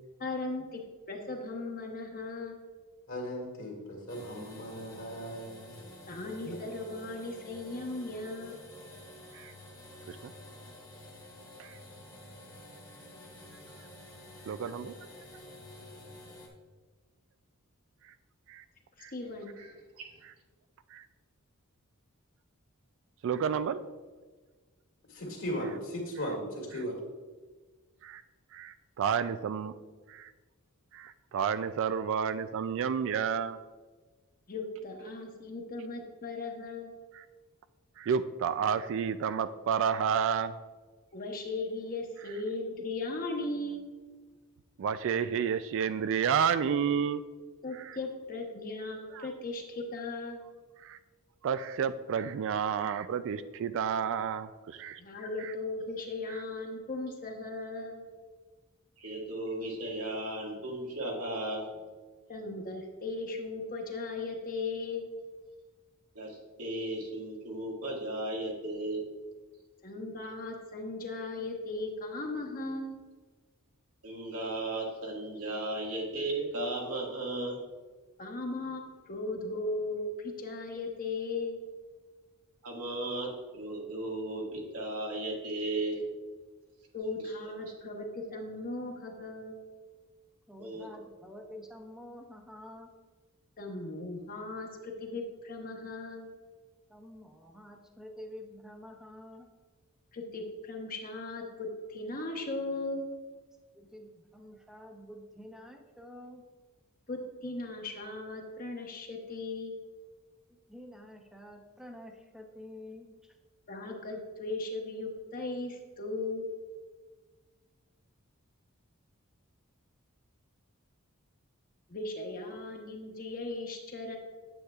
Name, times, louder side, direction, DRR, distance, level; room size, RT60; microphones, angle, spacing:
voice 1, 0.2-0.8 1.1-2.6 6.1-8.6 19.1-19.6 34.5-36.9 41.1-43.9 47.6-50.4 55.0-58.0 62.3-65.1 69.8-73.0 78.2-81.6 86.9-89.6 93.6-96.3 100.1-103.1 107.1-109.7 113.7-116.5 121.9-124.2, left 2 dB, 40° left, 1 dB, 1.1 m, -37 dB
voice 2, 3.1-5.8 6.4-6.6 25.1-27.0, equal, 65° left, -2 dB, 2.2 m, -37 dB
sound 1, 4.1-16.5, left 1 dB, 20° left, 1.3 m, -50 dB
voice 3, 14.5-14.9 18.5-18.6 19.0-19.1 20.9-21.0 23.2-23.8 28.0-28.2 28.5-29.7 30.1-30.3 30.9-33.6 37.1-37.2 38.0-40.5 44.8-47.2 47.7-48.0 49.1-49.3 50.8-51.0 51.4-55.0 55.4-55.5 56.3-56.4, right 7 dB, 60° right, 12 dB, 0.3 m, -30 dB
voice 4, 59.0-61.7 66.2-69.0 74.0-77.6 82.6-86.1 87.4-87.5 90.6-90.9, right 2 dB, 85° right, -2 dB, 1.9 m, -35 dB
voice 5, 90.5-92.9 96.9-99.5 103.7-106.4 110.5-113.4, left 1 dB, 5° right, 2 dB, 0.8 m, -48 dB
9.1 x 7.8 x 2.4 m, 1.4 s
head